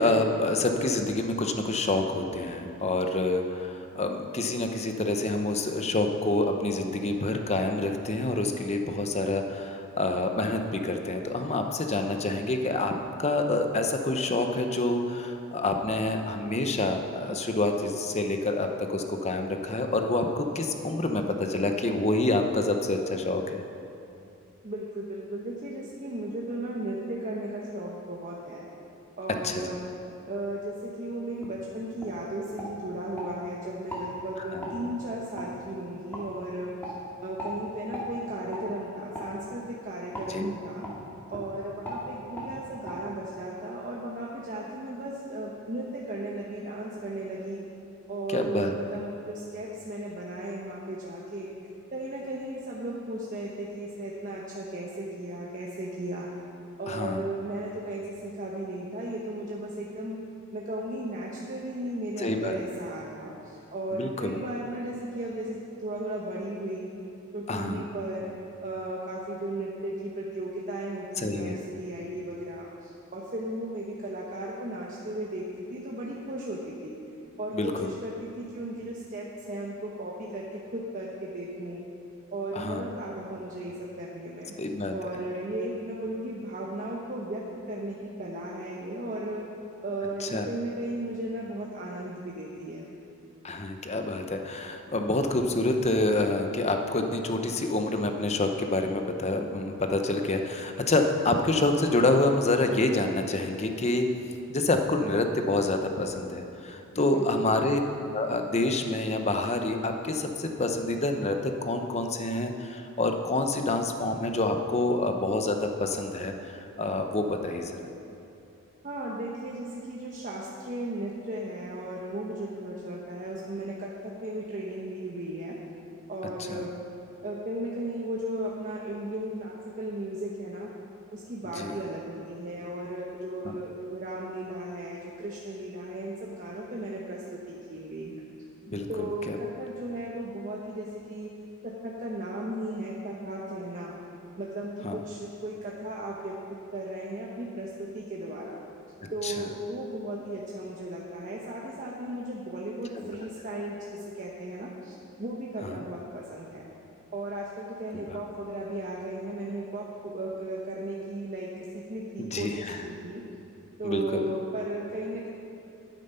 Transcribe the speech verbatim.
अ, सबकी ज़िंदगी में कुछ न कुछ शौक होते हैं और अ, किसी न किसी तरह से हम उस शौक को अपनी ज़िंदगी भर कायम रखते हैं और उसके लिए बहुत सारा अ, मेहनत भी करते हैं। तो हम आपसे जानना चाहेंगे कि आपका अ, ऐसा कोई शौक है जो आपने हमेशा अ, शुरुआत से लेकर अब तक उसको कायम रखा है और वो आपको किस उम्र में पता चला कि वही आपका सबसे अच्छा शौक है? बिल्कुल, बिल्कुल। देखिए, जैसे कि मुझे तो ना नृत्य करने का शौक बहुत है और अच्छा। अ, जैसे कि वो मेरी बचपन की यादों से ही जुड़ा हुआ है, जब मैं लगभग हाँ। तीन चार साल की होंगी और अ, कहीं पे ना कोई कार्यक्रम था, सांस्कृतिक जी। कार्यक्रम था और वहाँ पे एक बढ़िया-सा गाना बज रहा था और वहाँ पे जाके मैं बस अ, नृत्य करने लगी, डांस करने लगी क्या और बात है! मतलब जो स्टेप्स मैंने बनाए वहाँ पे जाके कहीं न कहीं सब लोग पूछ रहे थे कि इसने इतना अच्छा कैसे किया कैसे किया? हाँ, और मैंने तो कहीं से सीखा भी नहीं था, ये तो मुझे बस एकदम मैं कहूँगी नेचुरली ही मेरे सही अंदर बात है। ऐसा आ था। और कई बिल्कुल। बार ना जैसे कि अब जैसे थोड़ा-थोड़ा बड़ी हुई, तो टीवी हाँ, पर अ, काफ़ी जो नृत्य की प्रतियोगिताएँ होती सही हैं, है। सीडीआईडी वगैरह और फ़िल्मों में भी कलाकार को नाचते हुए देखती थी, तो बड़ी खुश होती थी और कोशिश बिल्कुल। करती थी कि उनके जो स्टेप्स हैं, उनको कॉपी करके खुद करके देखूँ और हाँ, मज़ा आता था मुझे ये सब करने में। सही बात और है। ये एक मैं बोलूँगी भावनाओं को व्यक्त करने की कला है ये और अ, ये अच्छा। कहीं न कहीं मुझे ना बहुत आनंद भी देती है। हाँ, क्या बात है। अ, बहुत खूबसूरत अ, कि आपको इतनी छोटी-सी उम्र में अपने शौक के बारे में पता उम, पता चल गया। अच्छा, आपके शौक से जुड़ा हुआ हम ज़रा ये जानना चाहेंगे कि जैसे आपको नृत्य बहुत ज़्यादा पसंद है, तो बिल्कुल। हमारे अ, देश में या बाहर ही आपके सबसे पसंदीदा नर्तक कौन-कौन से हैं? और कौन-सी डांस फ़ॉर्म है जो आपको अ, बहुत ज़्यादा पसंद है? अ, वो बताइए ज़रा। हाँ, देखिए जैसे कि जो शास्त्रीय नृत्य है और वो मुझे बहुत अच्छा लगता है, उसमें मैंने कथक में भी ट्रेनिंग ली हुई है और अच्छा, अ, कहीं न कहीं वो जो अपना इंडियन क्लासिकल म्यूज़िक है ना, उसकी बात ही जी, अलग होती है और हाँ, जो रामलीला है, जो कृष्ण लीला है, इन सब गानों पे मैंने प्रस्तुति की हुई है। बिल्कुल, तो क्या कथक जो है वो बहुत ही जैसे कि कथक का नाम ही है कथा कहना, मतलब कि हाँ, कुछ कोई कथा आप व्यक्तित कर रहे हैं अपनी प्रस्तुति के द्वारा। तो अच्छा, वो बहुत ही अच्छा मुझे लगता है। साथ ही साथ में मुझे बॉलीवुड क्या फ्री बात है। स्टाइल जिसे कहते हैं ना, वो भी करना हाँ, बहुत पसंद है। और आजकल तो ख़ैर हिप वाह! हॉप वग़ैरह भी आ गए हैं। मैंने हिप हॉप को अ, क करने की लाइक सीखने की जी, कोशिश की थी। बिल्कुल। तो पर कहीं न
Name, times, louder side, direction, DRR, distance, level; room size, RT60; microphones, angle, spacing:
voice 1, 0.0-12.9 13.2-23.6 29.4-29.6 34.4-34.6 40.3-40.5 48.3-48.7 56.9-57.2 62.2-62.6 63.9-64.4 67.5-67.8 71.2-71.6 77.5-77.9 82.6-82.8 84.6-84.9 90.2-90.5 93.4-104.1 104.5-107.8 108.1-117.9 126.5-126.6 131.5-131.7 133.4-133.6 138.7-138.9 139.3-139.4 144.8-145.0 149.2-149.3 155.6-155.8 158.1-158.2 162.2-162.8 163.8-164.2, left 2 dB, 30° left, 5 dB, 0.8 m, -27 dB
voice 2, 24.6-28.7 29.2-29.9 30.2-36.9 37.2-40.9 41.3-47.6 48.1-51.5 51.9-56.3 56.8-60.2 60.5-66.9 67.3-68.3 68.6-75.4 75.7-77.0 77.4-81.8 82.3-84.5 84.9-87.4 87.7-89.5 89.8-92.9 107.1-107.5 118.8-125.5 126.1-126.8 127.2-130.7 131.1-138.2 138.9-141.3 141.6-144.0 144.4-148.6 149.1-156.7 157.1-163.2 163.8-165.3, right 1 dB, 40° right, -3 dB, 1.0 m, -35 dB
sound 1, 31.4-31.6 32.0-32.1 32.6-33.3 33.9-34.1 34.6-34.8 35.4-35.5 36.1-36.2 36.8-37.0 37.4-37.5 37.9-38.1 38.5-38.6 39.1-39.3 40.1-40.3 40.8-41.0 41.3-41.5 41.8-42.0 42.3-42.5 42.8-43.0, equal, 10° left, 2.2 m, -37 dB
11.5 x 9.2 x 5.6 m, 2.7 s
head